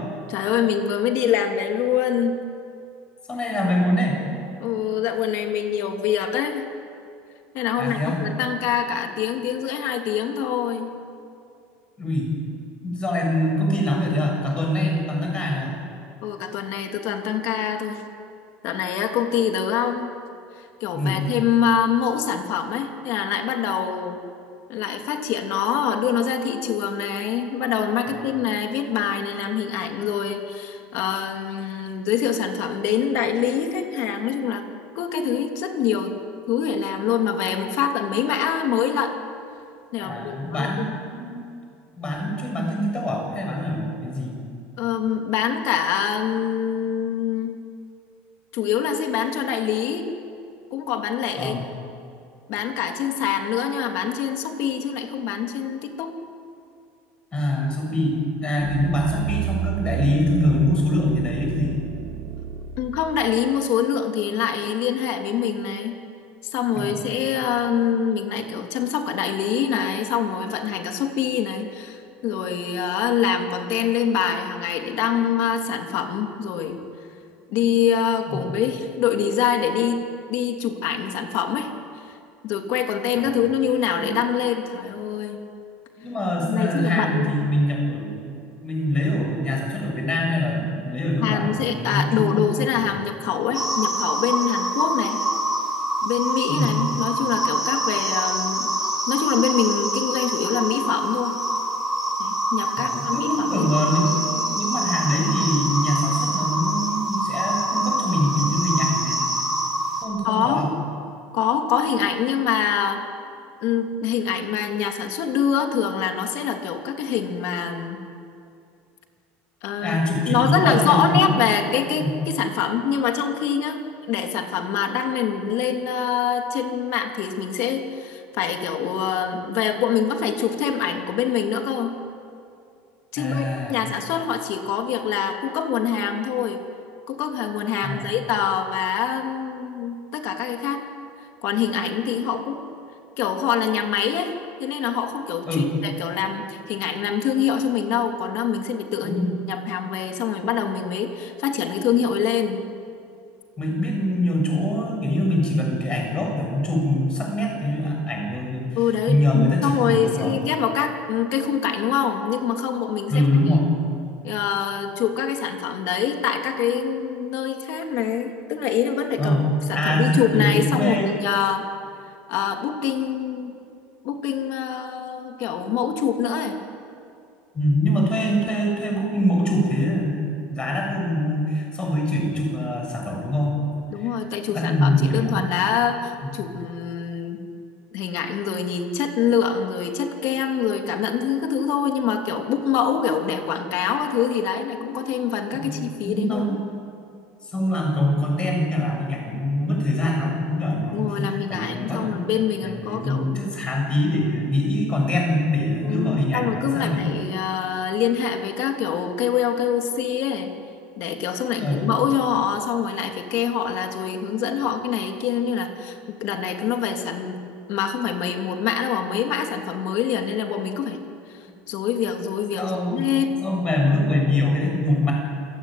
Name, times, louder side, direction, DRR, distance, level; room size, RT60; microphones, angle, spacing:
voice 1, 0.3-2.4 4.6-6.7 7.5-10.9 16.2-18.0 18.6-20.1 20.6-24.2 24.7-34.6 34.9-36.2 36.5-39.2 39.9-40.9 44.8-47.5 48.5-50.1 50.7-51.6 52.5-56.1 57.9-58.1 58.6-58.8 62.8-66.0 66.4-76.8 77.5-80.0 80.3-82.1 82.4-85.4 86.5-87.4 91.2-95.2 96.0-98.7 99.1-101.4 102.2-103.7 110.2-110.7 111.3-113.0 113.6-118.0 119.6-120.0 120.3-123.8 124.1-131.9 133.1-136.6 137.1-140.8 141.4-142.6 143.2-144.3 144.6-152.6 158.8-163.2 164.2-169.4 169.7-171.7 172.3-173.5 174.0-176.6 183.9-187.4 187.9-196.6 200.9-203.4 205.8-210.5 211.0-217.4 217.7-221.0 221.7-223.3, left 8 dB, 60° left, 4 dB, 3.0 m, -25 dB
voice 2, 3.3-4.2 7.8-8.2 12.0-12.3 12.8-15.7 20.9-21.2 28.1-28.3 40.0-41.4 42.0-44.4 51.3-51.6 57.3-61.8 66.7-67.2 78.3-78.5 83.2-83.4 84.0-84.2 86.0-88.4 88.6-92.4 96.5-96.7 102.8-109.2 110.0-110.7 119.8-121.4 121.9-122.2 133.2-133.8 137.8-138.1 145.4-145.7 149.0-149.3 153.6-158.8 159.1-160.3 163.1-163.6 169.2-169.5 169.7-171.1 177.5-183.6 184.0-184.1 184.5-185.5 186.2-186.3 195.5-195.7 196.0-196.5 197.5-202.3 202.6-207.1 211.6-211.8 222.5-223.0 223.4-225.1, left 1 dB, 20° left, 0 dB, 7.8 m, -23 dB
sound 1, 58.6-63.0 63.5-63.6, right 9 dB, 85° right, 1.9 m, -30 dB
sound 2, 93.5-110.0, right 1 dB, 5° right, 7.1 m, -25 dB
28.0 x 18.5 x 9.4 m, 2.5 s
cardioid pair, 145°, 5 cm